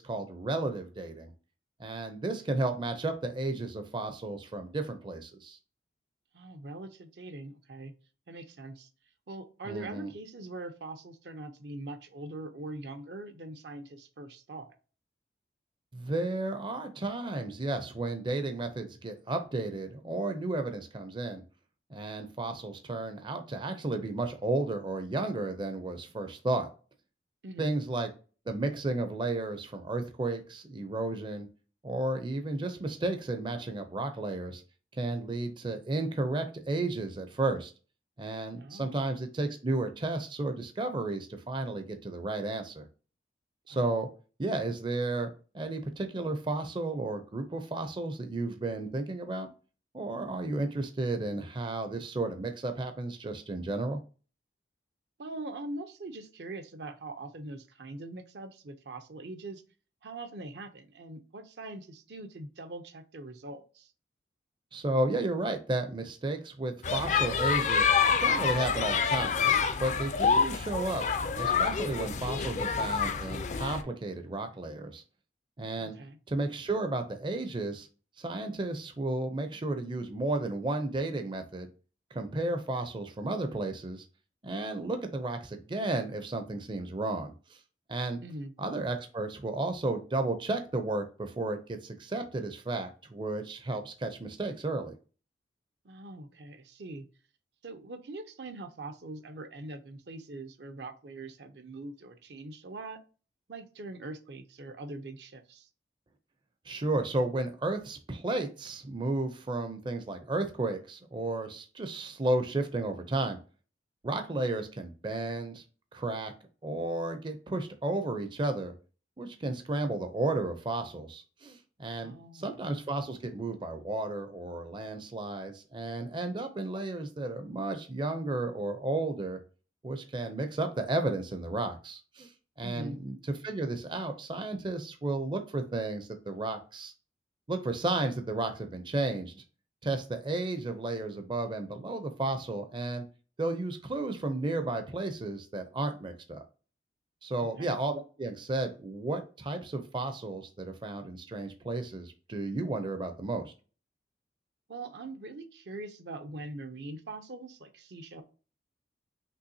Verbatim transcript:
called relative dating, and this can help match up the ages of fossils from different places. Oh, relative dating. Okay, that makes sense. Well, are there ever Mhm. cases where fossils turn out to be much older or younger than scientists first thought? There are times, yes, when dating methods get updated or new evidence comes in, and fossils turn out to actually be much older or younger than was first thought. Hmm. Things like the mixing of layers from earthquakes, erosion, or even just mistakes in matching up rock layers can lead to incorrect ages at first. And Oh, sometimes it takes newer tests or discoveries to finally get to the right answer. wow. So, yeah, is there any particular fossil or group of fossils that you've been thinking about? Or are you interested in how this sort of mix up happens just in general? Well, I'm mostly just curious about how often those kinds of mix-ups with fossil ages, how often they happen, and what scientists do to double check their results. So, yeah, you're right that mistakes with fossil ages don't really happen all the time, but they do show up, especially when fossils are found in complicated rock layers. And Okay. to make sure about the ages, scientists will make sure to use more than one dating method, compare fossils from other places, and look at the rocks again if something seems wrong. And Hmm. other experts will also double check the work before it gets accepted as fact, which helps catch mistakes early. Oh, okay. I see. So, well, can you explain how fossils ever end up in places where rock layers have been moved or changed a lot, like during earthquakes or other big shifts? Sure. So when Earth's plates move from things like earthquakes or s- just slow shifting over time, rock layers can bend, crack, or get pushed over each other, which can scramble the order of fossils. And Oh, sometimes fossils get moved by water or landslides and end up in layers that are much younger or older, which can mix up the evidence in the rocks. hmm, And to figure this out, scientists will look for things that the rocks look for signs that the rocks have been changed, test the age of layers above and below the fossil, and they'll use clues from nearby places that aren't mixed up. So, yeah, okay. all that being said, what types of fossils that are found in strange places do you wonder about the most? Well, I'm really curious about when marine fossils, like seashells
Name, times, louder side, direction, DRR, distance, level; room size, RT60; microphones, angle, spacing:
voice 1, 0.0-1.3 1.8-5.6 9.7-10.1 15.9-21.4 21.9-26.7 27.6-28.1 28.5-31.5 31.8-34.6 34.9-37.7 38.2-42.9 43.7-44.1 44.4-45.3 45.5-49.5 49.9-54.0 64.7-67.9 68.2-69.4 69.8-71.1 71.4-75.0 75.6-76.0 76.3-77.9 78.2-81.7 82.1-84.0 84.4-87.6 87.9-88.2 88.6-94.9 106.7-113.4 114.0-115.6 115.9-116.3 116.6-118.7 119.2-129.4 129.8-132.3 132.6-133.2 133.4-136.9 137.5-139.4 139.8-143.0 143.4-146.4 147.2-153.5, right 2 dB, 25° right, 7 dB, 0.5 m, -33 dB
voice 2, 6.3-7.9 8.3-8.9 9.3-14.7 27.4-27.7 38.6-39.0 43.7-43.9 55.2-59.6 60.0-63.9 75.8-76.2 88.2-88.5 95.8-97.1 97.6-103.0 103.5-105.7 122.0-122.5 132.6-133.0 147.4-147.7 154.7-158.2, right 2 dB, 70° right, 8 dB, 0.6 m, -42 dB
sound 1, 66.8-73.8, left 6 dB, 40° left, 0.4 m, -27 dB
5.4 x 3.1 x 2.7 m, 0.36 s
head